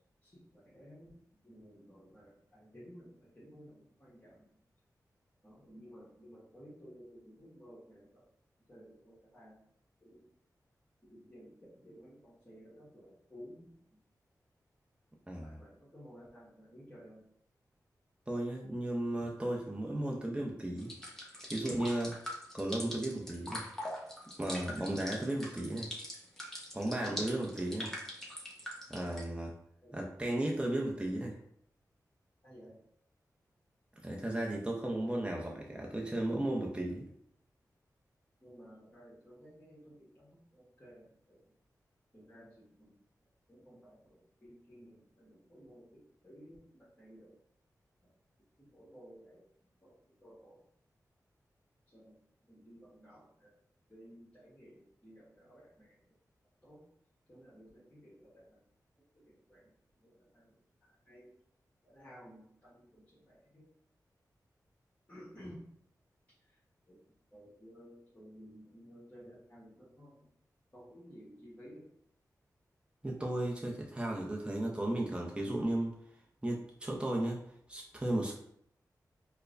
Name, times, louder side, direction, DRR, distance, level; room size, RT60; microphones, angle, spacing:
voice 1, 0.2-1.2 1.4-4.5 5.4-8.2 8.7-9.6 10.0-10.3 11.1-14.0 15.4-17.3 23.1-23.2 29.0-29.2 29.8-30.0 32.4-32.8 38.4-41.4 42.1-43.0 43.5-47.4 48.0-48.1 48.6-50.6 51.9-53.5 53.9-56.1 56.6-56.8 57.3-58.6 59.1-59.7 60.0-60.6 61.1-61.3 61.8-63.7 65.1-65.7 66.4-66.6 66.9-67.0 67.3-70.3 70.7-71.9, equal, 20° left, -9 dB, 1.4 m, -55 dB
voice 2, 15.3-15.6 18.3-20.9 21.5-22.2 22.5-23.6 24.4-25.9 26.7-27.9 28.9-29.5 29.9-31.4 34.0-37.1 73.0-75.9 76.4-77.4 77.7-78.3, right 1 dB, 15° right, -2 dB, 0.6 m, -35 dB
sound 1, 20.8-29.2, left 1 dB, 5° left, 1.1 m, -43 dB
4.5 x 2.1 x 2.5 m, 0.71 s
cardioid pair, 45°, 7 cm